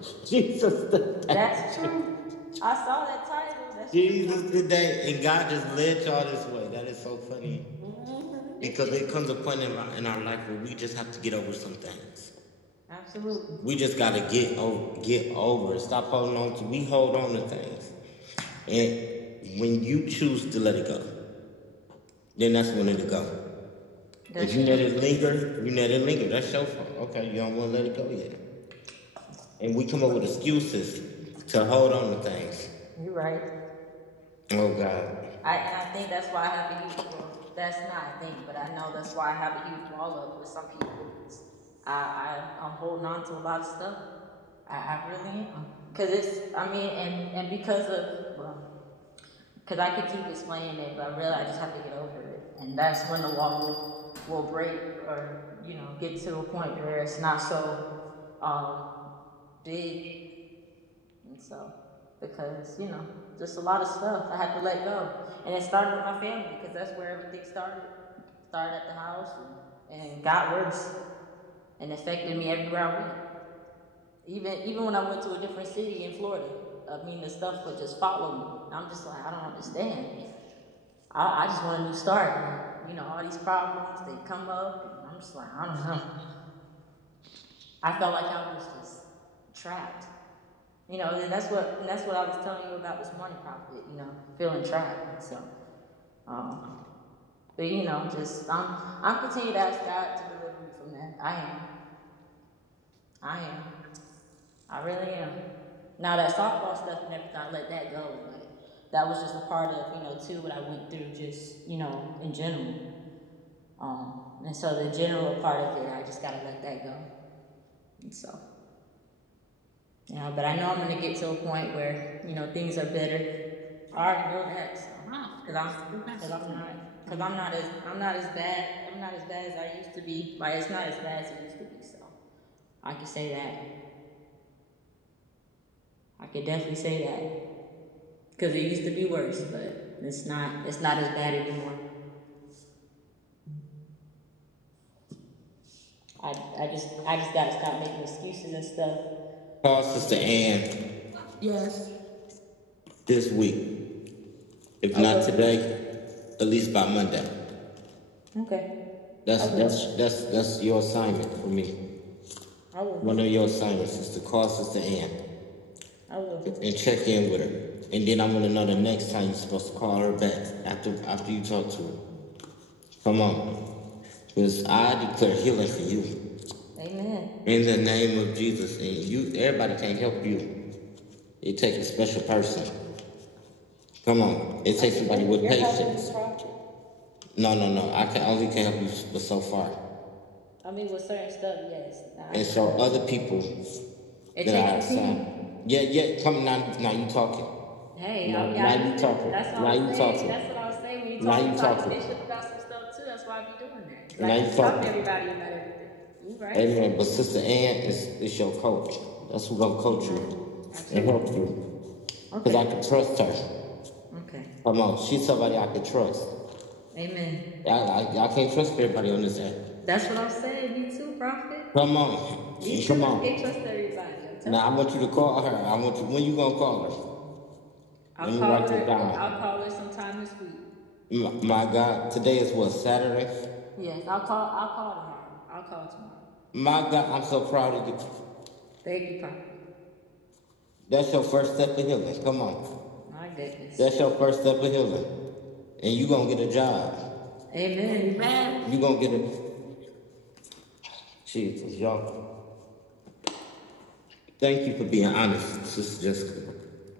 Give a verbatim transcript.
Jesus today. That's true. I saw that title. That's Jesus true. Today, and God just led y'all this way. That is so funny. Mm-hmm. Because there comes a point in our, in our life where we just have to get over some things. Absolutely. We just got to get over, get over it. Stop holding on to. We hold on to things, and when you choose to let it go, then that's when it'll go. That's if you true. Let it linger, you let it linger. That's your fault. Okay, you don't want to let it go yet. And we come up with excuses to hold on to things. You're right. Oh, God. I, and I think that's why I have a huge problem. That's not a thing, but I know that's why I have a huge wall up with some people. I, I, I'm holding on to a lot of stuff. I, I really am. Because it's, I mean, and, and because of, well, because I could keep explaining it, but I really I just have to get over it. And that's when the wall will, will break or, you know, get to a point where it's not so um, big. And so, because, you know, just a lot of stuff I have to let go. And it started with my family, because that's where everything started. Started at the house and, and got worse. And affected me everywhere I went. Even even when I went to a different city in Florida, I mean, the stuff would just follow me. And I'm just like, I don't understand. I, I just want a new start. And, you know, all these problems, they come up. And I'm just like, I don't know. I felt like I was just trapped. You know, and that's what and that's what I was telling you about this money prophet, you know, feeling trapped. So, um, but, you know, just, I'm, I'm continuing to ask God to deliver me from that. I am. I am. I really am. Now that softball stuff and everything, I let that go. But that was just a part of, you know, too, what I went through just, you know, in general. Um, and so the general part of it, I just got to let that go. And so, you know, but I know I'm going to get to a point where, you know, things are better. I already know that, so, because I'm, cause I'm not, cause I'm not as, I'm not as bad, I'm not as bad as I used to be. Like, it's not as bad as it used to be, so I can say that. I could definitely say that. Because it used to be worse, but it's not, it's not as bad anymore. I, I just, I just gotta stop making excuses and stuff. Oh, Sister Ann. Yes. This week. If okay. not today, at least by Monday. Okay. That's okay. that's that's that's your assignment for me. I will. One of your assignments is to call Sister Ann. I will. And check in with her. And then I'm gonna know the next time you're supposed to call her back after after you talk to her. Come on. Because I declare healing for you. Amen. In the name of Jesus. And you, everybody can't help you. It takes a special person. Come on. It takes somebody with patience. No, no, no. I can only can help you but so far. I mean, with certain stuff, yes. And so other people it that are outside. Yeah, yeah. Come now, now you talking. Hey, now, now you talking. That's what now you talking. That's what I was saying when you talking about Bishop about some stuff too. That's why I be doing that. Now you talking. Everybody about everything. You right. Amen. But Sister Ann is, is your coach. That's who's gonna coach you Absolutely. And help you. Because okay. I can trust her. Okay. Come on, she's somebody I can trust. Amen. I, I, I can't trust everybody on this app. That's what I'm saying. You too, Prophet. Come on. You Come on. You can't trust everybody. Now I want you to call her. I want you. When you gonna call her? I'll call her. I'll call her sometime this week. My, my God, today is what, Saturday? Yes, I'll call. I'll call tomorrow. I'll call tomorrow. My God, I'm so proud of you. Thank you, Prophet. That's your first step of healing. Come on. My goodness. That's your first step of healing, and you gonna get a job. Amen. Amen. You gonna get a. Jesus, y'all. Thank you for being honest, Sister Jessica.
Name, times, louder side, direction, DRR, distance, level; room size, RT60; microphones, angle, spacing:
voice 1, 0.0-1.0 1.3-1.4 2.5-2.6 3.9-7.6 8.6-12.3 13.6-17.8 18.2-18.4 18.7-18.9 19.4-21.1 22.4-23.3 24.4-28.3 29.6-32.7 34.5-35.1 149.6-150.8 153.1-153.6 154.8-155.6 156.4-157.3 159.3-161.7 163.0-165.1 166.6-167.5 167.9-171.9 173.0-173.5 174.0-176.1 177.5-180.5 181.4-182.7 184.0-185.6 187.3-189.7 192.3-193.8 194.4-195.2 195.6-197.5 198.2-200.3 201.2-201.9 204.2-204.9 206.5-210.3 210.7-211.5 212.4-213.5 214.6-216.3 217.6-219.6 221.7-223.2 224.5-227.0 228.2-229.2 231.1-233.4 236.5-238.1 240.9-242.6 243.8-245.0 245.8-246.9 248.7-249.2 250.5-252.0 253.2-253.3 254.4-256.4, left 3 dB, 30° left, 7 dB, 0.4 m, -25 dB
voice 2, 1.8-2.1 2.6-3.9 4.3-4.4 7.4-7.6 8.6-9.0 12.9-13.6 24.3-24.8 29.2-29.4 33.0-33.4 35.4-40.8 41.9-44.0 44.7-45.7 45.9-48.6 49.2-49.4 49.7-53.8 54.3-57.8 58.4-58.9 59.6-60.0 61.2-61.7 62.2-63.1 63.4-67.9 68.5-69.6 69.9-70.9 71.8-73.1 74.2-76.6 76.9-80.1 81.1-86.1 87.8-88.9 89.5-89.9 90.9-95.5 96.3-96.6 97.6-101.6 103.2-103.7 104.7-105.4 106.0-108.4 108.9-112.8 113.8-114.1 114.4-117.1 118.0-118.3 120.1-123.3 123.9-125.1 125.5-125.8 126.2-126.8 127.1-131.8 132.8-133.6 136.2-137.2 138.4-139.7 140.0-141.8 143.5-143.6 145.7-145.9 146.2-149.0 150.0-150.1 154.9-155.3 158.3-158.6 159.4-159.7 162.7-163.0 166.1-166.4 172.1-172.3 176.8-177.3 184.8-186.5 190.6-192.8 193.1-193.2 194.3-195.4 197.9-198.9 199.3-204.3 204.6-205.9 206.2-206.6 210.7-211.1 212.3-212.6 214.1-214.5 216.9-217.4 219.8-221.7 222.6-224.7 227.2-227.4 228.2-230.6 233.8-236.2 238.8-239.4 243.1-243.8 247.5-248.3, right 1 dB, 15° right, 2 dB, 0.7 m, -32 dB
voice 3, 7.8-8.6 24.6-24.8 29.3-29.4 55.6-55.7 60.0-60.2 72.2-72.4 85.9-86.0 87.2-87.7 96.6-96.7 123.9-124.0 125.0-125.6 125.9-126.6 127.1-127.3 151.1-151.9 209.9-210.3 247.9-248.7, right 3 dB, 50° right, 6 dB, 0.6 m, -33 dB
Bell, 52.6-54.5 56.1-56.5, left 2 dB, 10° left, 1.0 m, -42 dB
11.5 x 5.5 x 3.6 m, 2.3 s
head